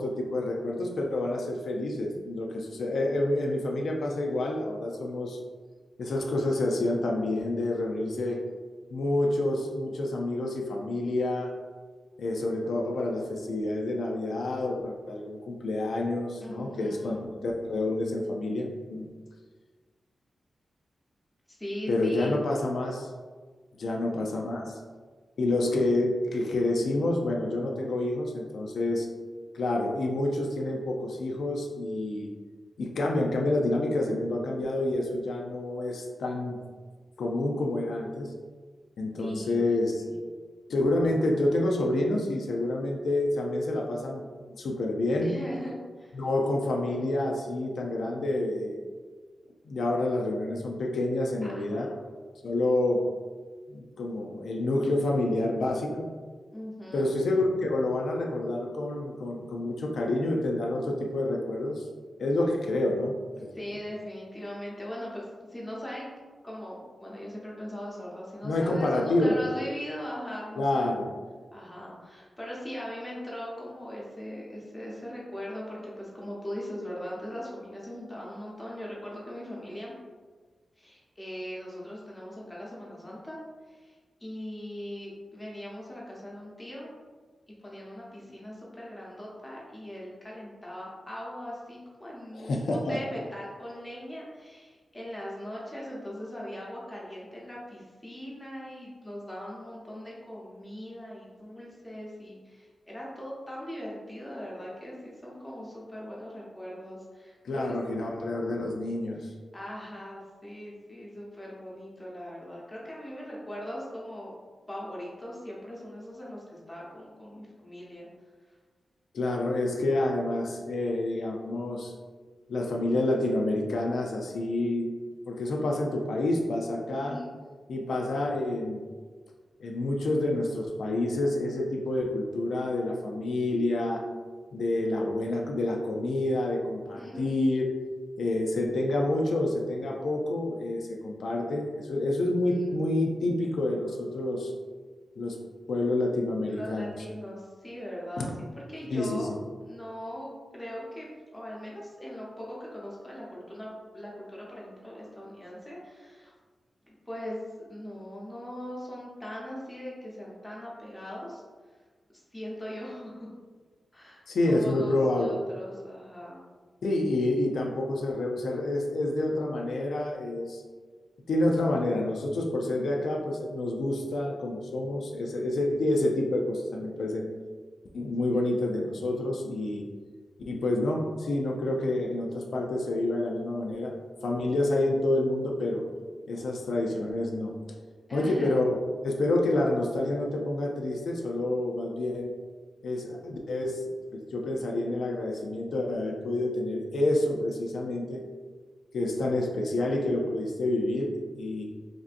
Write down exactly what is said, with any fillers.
otro tipo de recuerdos, pero van a ser felices. Lo que sucede, en, en mi familia pasa igual, ahora somos, esas cosas se hacían también de reunirse muchos, muchos amigos y familia, eh, sobre todo para las festividades de Navidad o para algún cumpleaños, ¿no? Que es cuando te reúnes en familia. Sí, pero sí. Ya no pasa más, ya no pasa más. Y los que, que, que decimos, bueno, yo no tengo hijos, entonces, claro, y muchos tienen pocos hijos y, y cambian, cambian las dinámicas, el mundo ha cambiado y eso ya no es tan común como era antes. Entonces, seguramente yo tengo sobrinos y seguramente también se la pasan súper bien, no con familia así tan grande, y ahora las reuniones son pequeñas en Navidad, solo como el núcleo familiar básico, uh-huh. Pero estoy seguro que lo van a recordar con, con, con mucho cariño y tendrán otro tipo de recuerdos, es lo que creo, ¿no? Sí, definitivamente. Bueno, pues si no saben, como, bueno, yo siempre he pensado eso, ¿verdad? Si no, no hay comparativo. Nunca lo has vivido, ajá, no claro. Sé. Ajá. Pero sí, a mí me entró como ese, ese, ese recuerdo, porque pues como tú dices, ¿verdad? Antes las familias se juntaban un montón. Yo recuerdo que mi familia, eh, nosotros tenemos acá la Semana Santa y veníamos a la casa de un tío y ponían una piscina súper grandota y él calentaba agua así como en un pote de metal con leña en las noches, entonces había agua caliente en la piscina y nos daban un montón de comida y dulces y era todo tan divertido, de verdad que sí son como súper buenos recuerdos. No sé Claro, y si... no alrededor de los niños. Ajá, sí, sí, súper bonito, la verdad. Creo que a mí mis recuerdos como favoritos siempre son esos en los que estaba como con mi familia. Claro, es que además, eh, digamos, las familias latinoamericanas así, porque eso pasa en tu país, pasa acá Ujú. y pasa en, en muchos de nuestros países, ese tipo de cultura de la familia, de la buena, de la comida, de Ujú. compartir, eh, se tenga mucho o se tenga poco, eh, se comparte. Eso, eso es muy, Sí. muy típico de nosotros, los pueblos Los latinoamericanos. latinos, sí, ¿verdad? Sí, porque Sí, sí, yo sí. no creo que, o al menos en lo poco que conozco de la cultura, la cultura, por ejemplo, estadounidense, pues no, no son tan así de que sean tan apegados, siento yo, Sí, es como muy probable. nosotros, ajá. Sí, y, y tampoco se, re- se- es, es de otra manera, es, tiene otra manera. Nosotros por ser de acá, pues nos gusta como somos, ese, ese, ese tipo de cosas también me parecen muy bonitas de nosotros y, y pues no, sí, no creo que en otras partes se viva de la misma manera. Familias hay en todo el mundo, pero esas tradiciones no. Oye, pero espero que la nostalgia no te ponga triste, solo más bien es, es yo pensaría en el agradecimiento de haber podido tener eso precisamente, que es tan especial y que lo pudiste vivir. Y,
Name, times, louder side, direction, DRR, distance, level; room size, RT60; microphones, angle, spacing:
voice 1, 0.0-5.4 6.0-8.4 8.9-11.5 12.2-19.0 21.9-23.1 23.8-24.8 25.4-29.1 29.5-32.3 32.8-36.6 37.2-38.3 39.0-40.0 40.7-45.3 46.1-48.8 49.7-51.9 52.4-53.0 53.7-56.1 56.9-61.9 62.2-63.5 68.4-69.4 70.6-71.1 92.3-93.0 107.4-109.2 119.1-121.9 122.5-124.9 125.3-127.2 127.7-128.8 129.6-134.0 134.5-137.7 138.2-144.5 145.2-145.4 145.7-146.9 148.2-148.3 148.9-149.4 164.3-165.3 166.8-170.6 171.3-177.2 177.9-179.8 180.5-184.0 184.2-185.8 186.3-187.5 188.1-188.8 189.0-192.3 192.8-193.8 194.1-198.2 198.9-201.6, left 2 dB, 85° left, 0 dB, 0.3 m, -28 dB
voice 2, 16.4-17.2 21.5-22.3 39.2-39.6 40.1-40.2 45.2-46.2 51.4-51.9 56.5-57.1 63.5-66.1 66.4-70.9 71.5-79.9 80.8-83.4 83.7-86.9 87.6-107.8 109.5-114.3 114.7-118.1 126.9-127.4 137.0-137.3 142.7-142.8 146.5-148.3 148.5-149.3 149.7-156.3 156.9-161.4 162.1-163.3 163.9-166.4 172.7-172.9 188.1-188.6, equal, 10° left, -5 dB, 0.7 m, -40 dB
3.2 x 2.6 x 2.5 m, 1.5 s
wide cardioid pair, 150°, 0 cm